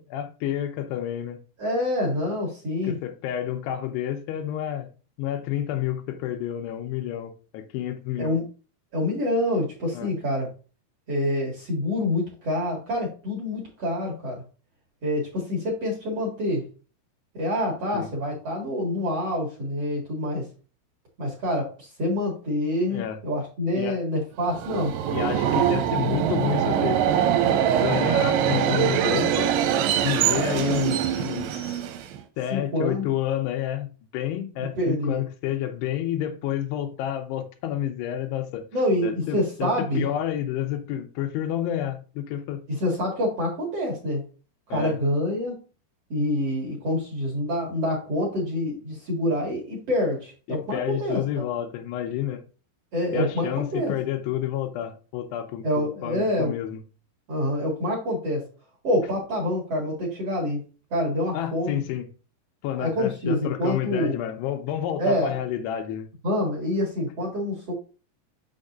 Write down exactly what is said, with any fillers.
É a perca também, né? É, não, Porque sim. você perde um carro desse, é- não é, não é trinta mil que você perdeu, né? É um milhão, é quinhentos É mil. um, é um milhão, tipo assim, É, cara. É, seguro muito caro. Cara, é tudo muito caro, cara. É, tipo assim, você pensa pra você manter. É, ah, tá, você sim. vai estar no, no auge, né, e tudo mais. Mas, cara, pra você manter, É. eu acho que não E, é, a- não é fácil, não. e acho que deve ser muito ruim se você viver aí uns Cinco sete, oito anos anos, aí é bem, e é cinco anos perder. que seja bem, e depois voltar, voltar na miséria. Nossa, Não, e deve e você ser, deve ser sabe, pior ainda, deve ser, pi- prefiro não ganhar do que. fa- e você sabe que é o que acontece, né? O cara É, ganha e, e como se diz, não dá, não dá conta de, de segurar e, e perde. É e o que perde tudo acontece, e cara. volta. Imagina ter É, é a o que chance de acontece. perder tudo e voltar, voltar pro, É, pro, o- pro, é, pro mesmo. aham, é o que mais acontece. Ô, o papo tá bom, cara, vou ter que chegar ali. Cara, deu uma Ah, sim, fome. sim. Pô, Aí, como né, se é, já diz, trocamos ideia enquanto. demais. Vamos, vamos voltar para a É, realidade, né? vamos, e assim, enquanto eu não sou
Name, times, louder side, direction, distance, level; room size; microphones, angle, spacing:
voice 1, 0.0-1.4 2.8-4.9 5.2-8.3 9.9-10.1 17.9-18.1 22.9-23.2 23.7-24.0 25.1-27.0 27.8-29.6 30.0-31.5 32.4-33.9 34.1-38.7 39.0-42.6 44.7-45.0 50.5-52.4 53.1-56.8 61.3-62.1 62.6-66.1, left 11 dB, 90° left, 2.8 m, -29 dB
voice 2, 1.6-2.9 8.2-8.4 8.9-10.5 11.1-14.4 15.0-16.6 17.3-20.5 21.2-24.9 32.5-33.0 34.7-35.2 38.7-40.0 42.7-44.2 44.7-45.6 46.1-51.5 52.9-53.9 55.6-56.5 57.3-58.4 58.8-60.6 60.9-61.8 62.8-64.1 65.0-65.3 66.2-67.7, left 1 dB, 50° right, 2.0 m, -26 dB
Subway metro underground, 24.4-32.2, right 9 dB, 80° right, 2.6 m, -23 dB
6.4 x 6.3 x 2.6 m
omnidirectional pair, 4.8 m